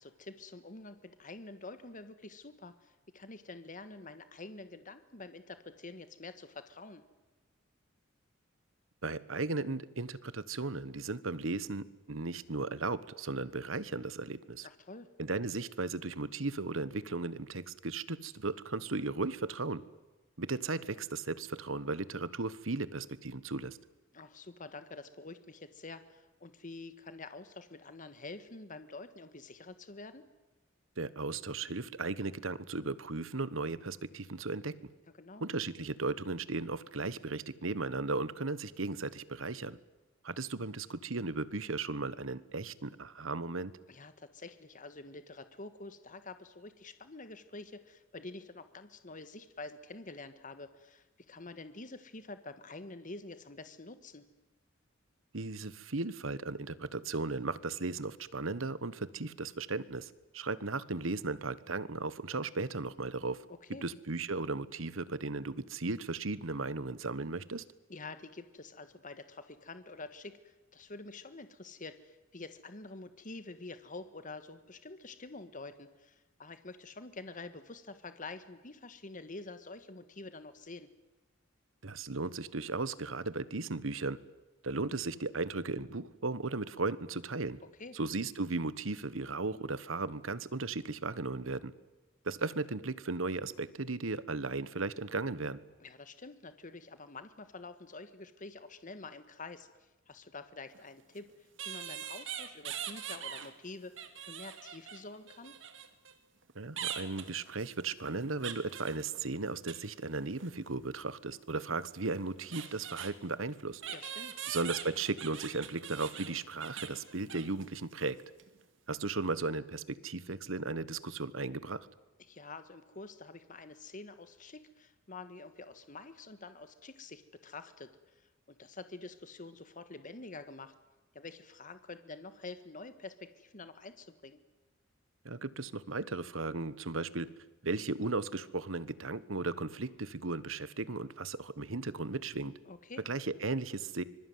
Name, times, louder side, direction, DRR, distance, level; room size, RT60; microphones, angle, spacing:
voice 1, 0.0-7.0 14.6-15.1 24.1-30.2 35.2-35.5 43.9-54.2 63.5-63.8 67.9-80.9 87.8-87.9 95.8-105.5 113.9-114.3 122.3-130.7 131.1-134.4 142.7-143.0, left 3 dB, 40° left, 11 dB, 1.5 m, -47 dB
voice 2, 9.0-14.7 15.2-19.8 20.4-23.8 31.0-34.7 35.4-39.8 40.2-43.7 55.3-63.4 63.8-67.6 81.8-84.2 84.6-87.6 87.9-91.7 92.2-95.6 106.5-113.8 114.5-118.2 118.9-121.9 135.2-137.3 137.6-142.5 143.0-144.0, right 3 dB, 90° right, 17 dB, 1.3 m, -36 dB
sound 1, 100.7-100.8 101.6-103.5 103.8-106.1 106.8-109.9 110.1-110.6 111.8-111.9 112.2-113.1 113.8-117.7 117.9-118.1 118.4-118.6, right 9 dB, 70° right, 2.6 m, -42 dB
25.0 x 22.5 x 9.5 m, 1.1 s
head